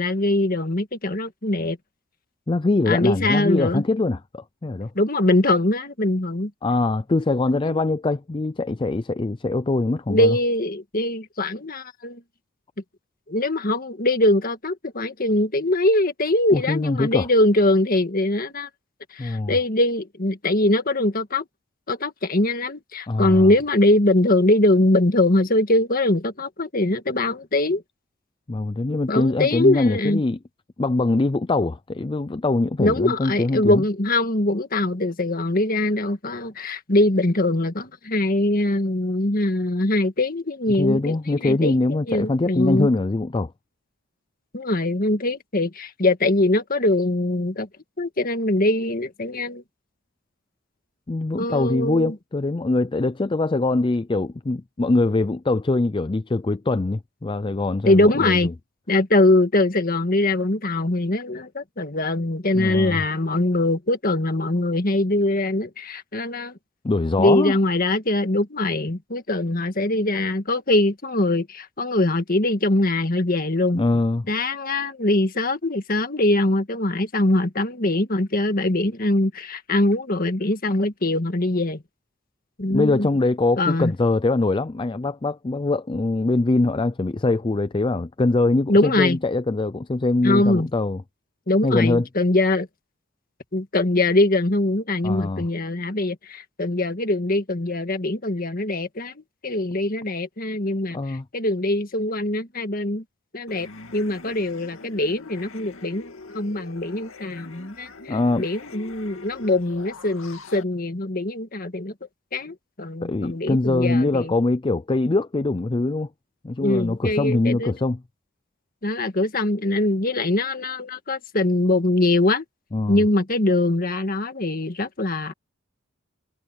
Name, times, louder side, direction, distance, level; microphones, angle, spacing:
voice 1, 0.0-1.8 2.9-3.8 5.0-6.5 7.7-7.8 10.1-12.2 13.3-18.7 19.1-21.5 21.9-27.8 29.1-30.2 32.8-41.7 42.1-42.9 44.5-47.7 48.0-49.6 51.3-52.2 57.9-58.5 58.9-66.6 67.2-73.8 74.3-81.8 82.6-83.1 83.6-83.9 88.7-89.2 90.2-90.7 91.5-92.7 93.5-103.0 103.3-103.7 103.9-111.9 112.3-114.3 116.6-117.7 118.8-122.5 122.9-125.3, left 2 dB, 45° left, 1.7 m, -22 dB
voice 2, 2.5-4.9 6.6-10.4 16.5-17.3 19.2-19.6 23.1-23.5 28.5-30.4 30.8-33.8 40.8-43.5 51.1-58.5 62.5-63.0 66.8-67.6 73.7-74.3 82.7-91.0 91.6-92.1 95.0-95.4 100.9-101.2 108.1-108.4 113.0-116.1 116.4-118.0 122.7-123.0, left 2 dB, 25° left, 0.4 m, -23 dB
sound 1, 103.5-110.6, left 3 dB, 80° left, 2.3 m, -43 dB
head